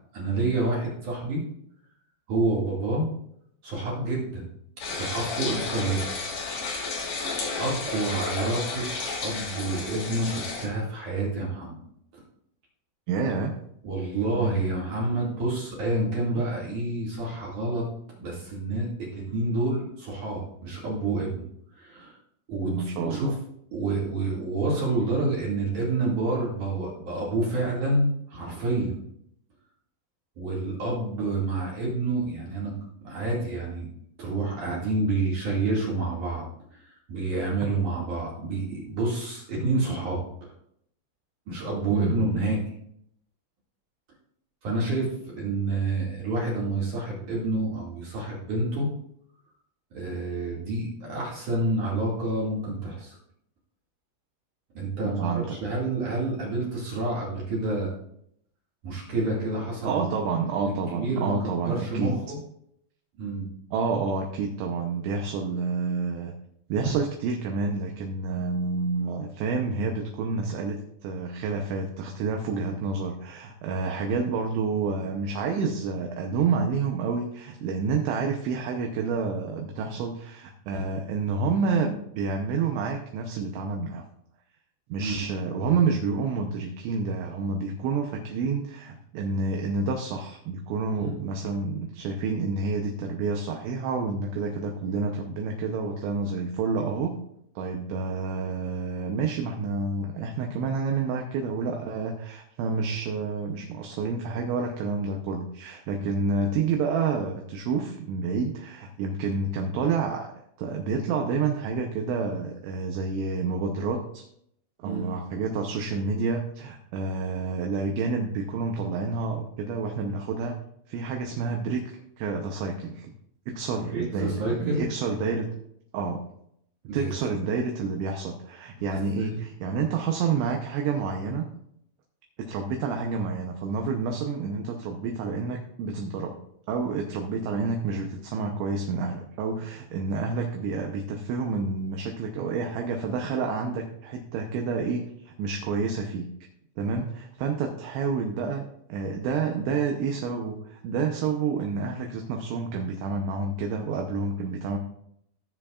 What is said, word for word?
أنا ليّا واحد صاحبي هو وباباه صحاب جدًا، صحاب فوق الخيال. أقوى علاقة أب وابن شُفتها في حياتي يا محمد. ياه! والله يا محمد بُص، أيًا كان بقى إيه صح، غلط، بس النا الاتنين دول صحاب مش أب وابن. وت ما شاء الله. وشوف و و ووصلوا لدرجة إن الابن بار بو بأبوه فعلًا حرفيًا، والأب مع ابنه يعني أنا ك عادي يعني تروح قاعدين بيشيّشوا مع بعض، بيعملوا مع بعض، بي بُص اتنين صحاب، مش أب إمم. وابنه نهائي. فأنا شايف إن الواحد أمّا يصاحب ابنه أو يصاحب بنته آآ، دي أحسن علاقة ممكن تحصل. أنت ما أعرفش صحيح. هل هل قابلت صراع قبل كده، مشكلة كده آه حصلت طبعًا، آه بين طبعًا، كبير ما آه طبعًا كبّرش أكيد. مُخّه؟ إمم. آه، آه أكيد طبعًا بيحصل آه، بيحصل كتير كمان، لكن آمم، فاهم، هي بتكون مسألة آه، خلافات، اختلاف وجهات نظر، آآ، حاجات برضه مش عايز آه، ألوم عليهم أوي، لإن أنت عارف في حاجة كده بتحصل، إمم. آآ، إن هُم بيعملوا معاك نفس اللي اتعمل معاهم. إمم. مش وهُم مش بيبقوا مدركين ده، هُم بيكونوا فاكرين إن إن ده الصح، بيكونوا إمم. مثلًا شايفين إن هي دي التربية الصحيحة، وإن كده، كده كلنا اتربينا كده وطلعنا زي الفل أهو. طيب آه، ماشي، ما إحنا إحنا كمان هنعمل معاك كده، ولأ آه، إحنا مش آه، مش مقصّرين في حاجة ولا الكلام ده كله. لكن آه، تيجي بقى تشوف من بعيد، يمكن كان طالع بيطلع دايمًا حاجة كده آآ زي مبادرات إمم. أو حاجات على السوشيال ميديا، آه الأجانب بيكونوا مطلعينها أو كده وإحنا بناخدها. في حاجة اسمها بريك ذا سايكل، اكسر break the دايرة، يعني cycle اكسر دايرة. اه ليه؟ تكسر الدايرة اللي بيحصل. يعني إيه؟ إزاي؟ يعني أنت حصل معاك حاجة معينة، اتربيت على حاجة معينة، فلنفرض مثلا إن أنت اتربيت على إنك بتتضرب، أو اتربيت على إنك مش بتتسمع كويس من أهلك، أو إن أهلك بي- بيتفهوا من مشاكلك أو أي حاجة، فده خلق عندك حتة كده إيه مش كويسة فيك. تمام. فأنت تحاول بقى آه، ده ده إيه سببه؟ ده سببه إن أهلك ذات نفسهم كان بيتعامل معاهم كده، وقبلهم كان بيتعامل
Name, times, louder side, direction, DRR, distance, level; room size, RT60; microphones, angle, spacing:
voice 1, 0.1-1.4 2.3-3.1 3.6-4.5 4.9-6.1 7.6-8.9 9.2-11.8 13.8-17.9 18.2-21.4 21.8-22.1 22.5-23.3 23.7-29.0 30.4-32.7 33.0-33.9 34.2-36.5 36.7-40.2 41.5-42.6 44.6-48.9 49.9-53.2 54.7-57.9 58.8-60.0 60.6-62.4 63.2-63.5 80.7-80.8 85.0-85.2 91.0-91.2 105.9-106.0 114.8-115.1 123.9-124.8 126.9-127.1 128.9-129.2, right 2 dB, 50° right, -5 dB, 2.9 m, -28 dB
sound 1, 4.8-10.7, left 4 dB, 65° left, 1.7 m, -32 dB
voice 2, 13.1-13.5 14.4-14.5 16.4-16.5 22.7-23.3 41.9-42.4 55.2-55.6 59.9-62.2 63.7-66.3 66.7-84.0 84.9-97.2 97.6-110.3 110.6-114.2 114.8-120.6 120.9-123.1 123.5-125.5 125.9-126.2 126.9-131.5 132.4-136.4 136.7-146.3 146.8-148.6 148.9-154.8, right 4 dB, 75° right, 2 dB, 2.9 m, -29 dB
15.5 x 7.0 x 2.4 m, 0.71 s
omnidirectional pair, 5.8 m